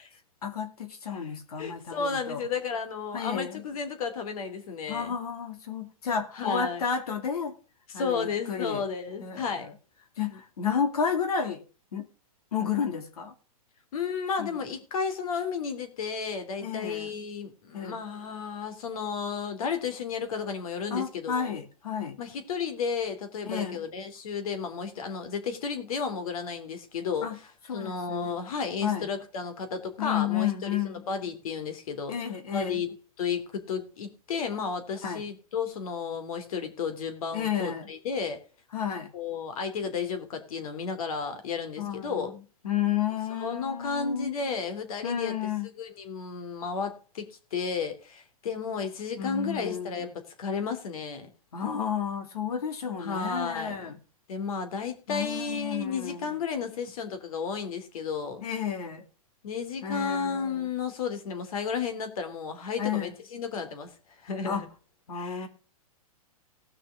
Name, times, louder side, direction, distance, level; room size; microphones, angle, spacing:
voice 1, 0.4-2.5 3.1-3.6 4.9-7.6 7.9-8.8 9.2-9.7 10.2-11.6 11.9-12.1 12.5-13.3 14.4-14.6 16.6-17.1 17.7-18.0 20.9-22.2 23.4-23.8 27.2-27.4 27.7-28.3 28.8-29.1 30.0-31.1 32.1-32.8 35.0-35.2 37.3-37.9 38.7-39.1 41.8-44.3 45.0-45.7 49.2-50.1 51.5-54.0 55.1-56.4 58.4-59.0 59.8-60.7 62.8-63.1 64.5-64.6 65.1-65.5, left 7 dB, 85° left, 2.6 m, -32 dB
voice 2, 1.6-5.1 6.3-6.9 7.9-9.7 10.3-10.4 13.9-21.6 22.2-27.3 27.7-32.1 32.5-38.4 39.1-42.3 43.4-45.3 45.8-51.3 53.0-53.8 54.3-58.4 59.4-63.9 64.2-64.7 65.1-65.5, left 5 dB, 70° left, 3.0 m, -33 dB
18.5 x 6.4 x 3.6 m
hypercardioid pair, 130°, 19 cm